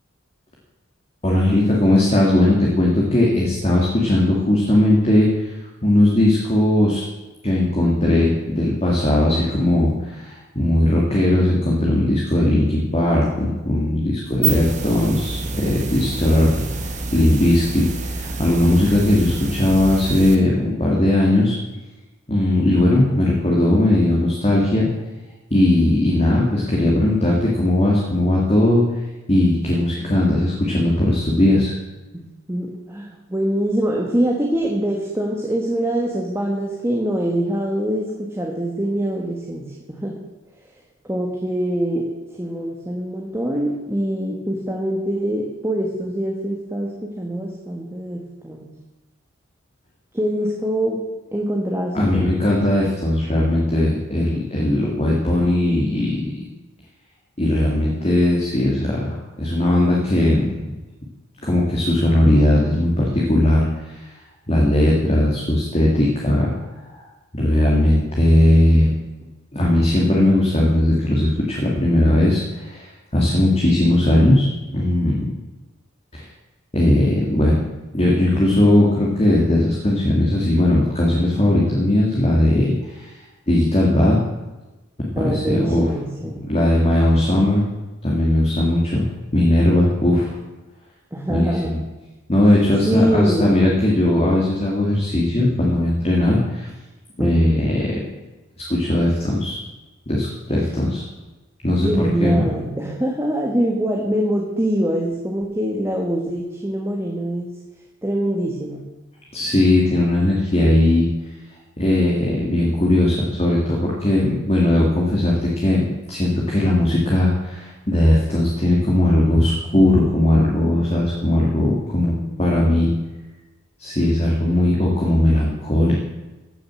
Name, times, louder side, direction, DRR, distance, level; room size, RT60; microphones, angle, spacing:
voice 1, 1.2-5.6 5.8-7.0 7.4-21.6 22.3-24.9 25.5-28.8 29.3-31.8 51.9-56.4 57.4-60.8 61.4-64.1 64.5-66.5 66.9-67.1 67.3-68.9 69.5-74.5 74.7-75.2 76.1-76.3 76.7-83.1 83.5-84.2 85.0-85.9 86.5-87.7 88.0-89.1 89.3-90.3 91.3-91.8 92.3-96.7 97.2-98.0 98.7-99.6 100.1-101.0 101.6-102.4 109.3-111.1 111.8-122.9 123.8-126.0, left 1 dB, 30° left, -3 dB, 2.1 m, -18 dB
sound 1, 14.2-20.4, right 4 dB, 35° right, 1.4 m, -28 dB
voice 2, 32.1-40.2 41.0-48.7 50.1-51.0 51.3-52.3 85.2-86.4 91.1-91.7 92.8-93.6 97.2-97.7 101.8-107.5 108.0-108.8, right 1 dB, 10° right, -1 dB, 1.4 m, -24 dB
15.5 x 6.7 x 7.6 m, 1.1 s
head